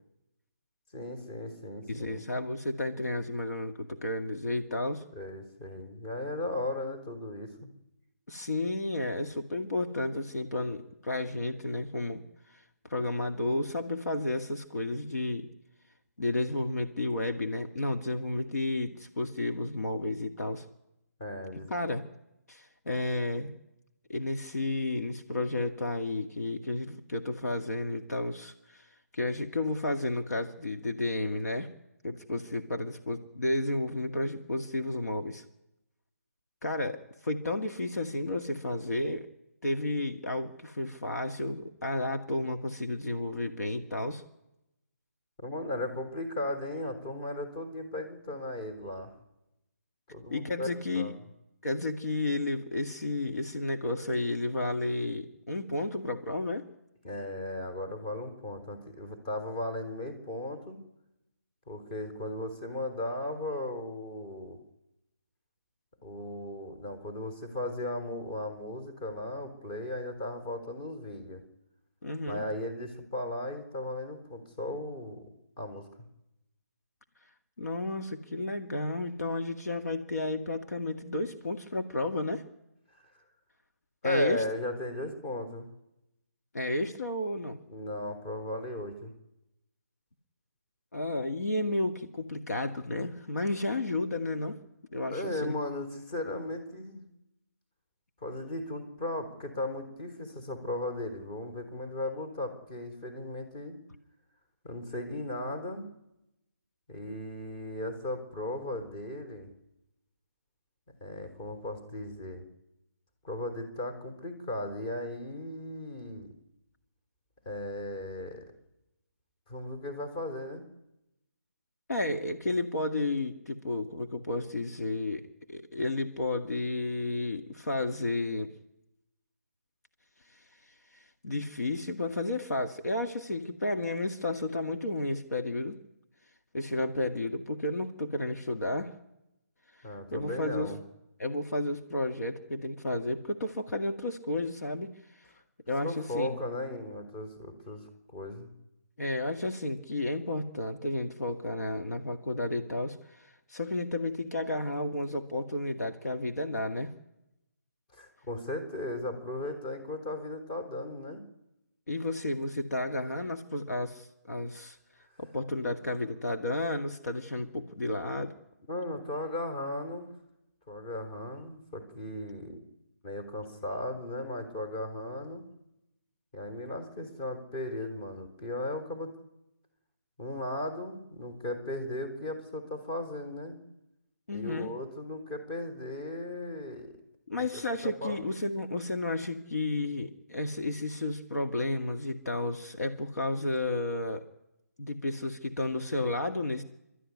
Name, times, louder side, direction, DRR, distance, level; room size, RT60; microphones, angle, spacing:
voice 1, 0.9-2.2 5.1-7.7 21.2-21.7 45.4-49.1 50.1-51.2 57.0-60.8 61.7-64.6 66.0-71.4 72.3-75.3 75.6-75.8 84.0-85.7 87.7-89.1 95.1-97.0 98.2-103.8 104.6-105.9 106.9-109.5 111.0-112.4 113.2-116.3 117.5-118.5 119.5-120.7 139.8-140.8 145.8-147.8 148.1-148.5 157.9-161.2 168.7-170.1 170.7-172.6 173.0-175.4 176.3-179.1 180.2-183.6 184.3-186.9 187.4-187.5 187.8-188.3, left 1 dB, 25° left, 5 dB, 4.0 m, -36 dB
voice 2, 1.9-5.0 8.3-12.2 12.9-15.5 16.2-20.6 21.7-22.0 22.5-23.5 24.1-28.9 29.1-31.7 32.0-35.4 36.6-39.3 39.6-44.2 50.3-51.1 51.6-56.7 72.0-72.4 77.6-82.4 84.0-84.4 86.5-87.6 90.9-94.6 94.9-95.5 121.9-128.5 131.2-135.8 136.5-138.9 140.1-140.7 141.2-144.9 145.7-146.3 149.0-156.9 161.9-164.8 165.2-168.3 184.3-184.7 187.3-194.3 194.8-196.6, left 2 dB, 75° left, 4 dB, 2.0 m, -32 dB
29.0 x 12.5 x 9.7 m, 0.91 s
figure-of-eight pair, 160°, 9 cm